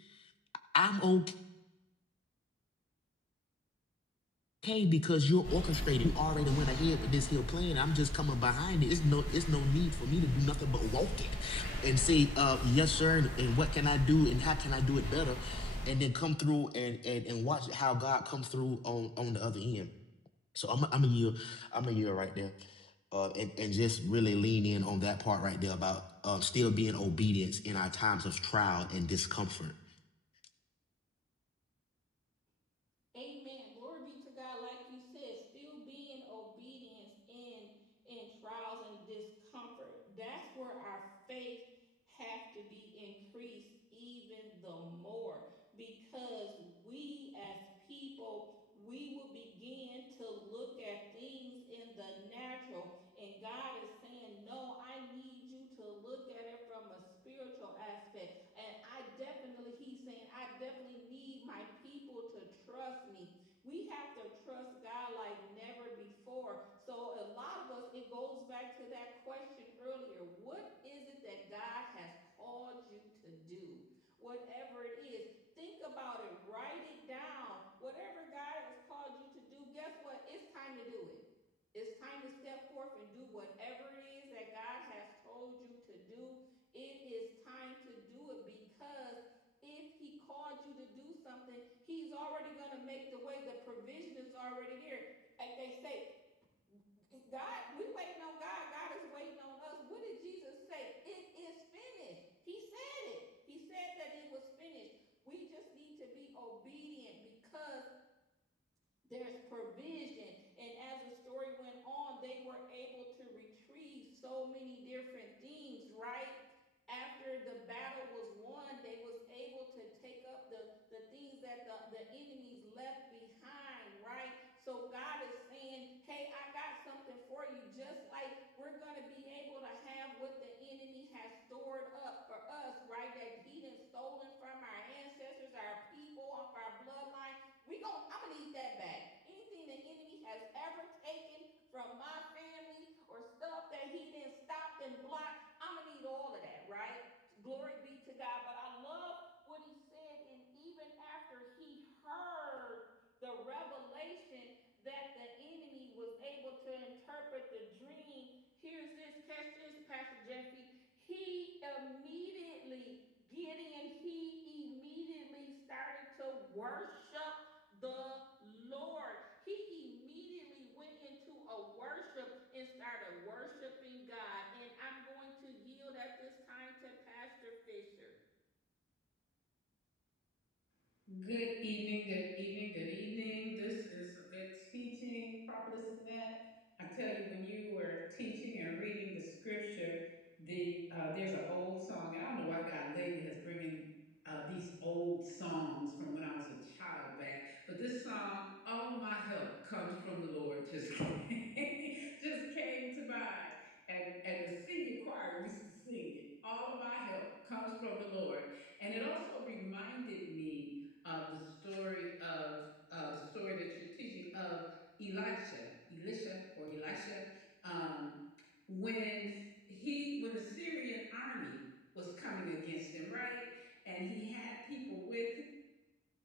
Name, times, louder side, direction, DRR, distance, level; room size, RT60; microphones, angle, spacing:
voice 1, 0.7-1.3 4.6-19.9 20.5-22.9 23.1-29.7, left 3 dB, 30° left, 12 dB, 0.3 m, -32 dB
sound 1, 5.4-15.9, equal, 50° left, 4.1 m, -38 dB
voice 2, 33.1-37.7 38.0-41.0 41.3-41.6 42.1-48.4 48.7-75.2 75.5-81.2 81.7-86.3 86.7-89.2 89.6-95.0 95.4-96.0 96.7-96.8 97.1-103.2 103.5-104.9 105.2-107.8 109.0-116.3 116.9-120.6 120.9-137.3 137.6-139.0 139.2-141.4 141.7-147.0 147.3-149.2 149.4-152.8 153.2-154.5 154.8-158.3 158.6-167.3 167.7-178.1, equal, 5° left, -8 dB, 3.5 m, -50 dB
voice 3, 181.1-186.3 186.8-190.0 190.4-193.8 194.2-205.6 205.8-210.7 211.0-218.1 218.7-221.6 221.9-225.4, equal, 85° left, -4 dB, 5.1 m, -43 dB
16.5 x 14.0 x 2.5 m, 1.0 s
head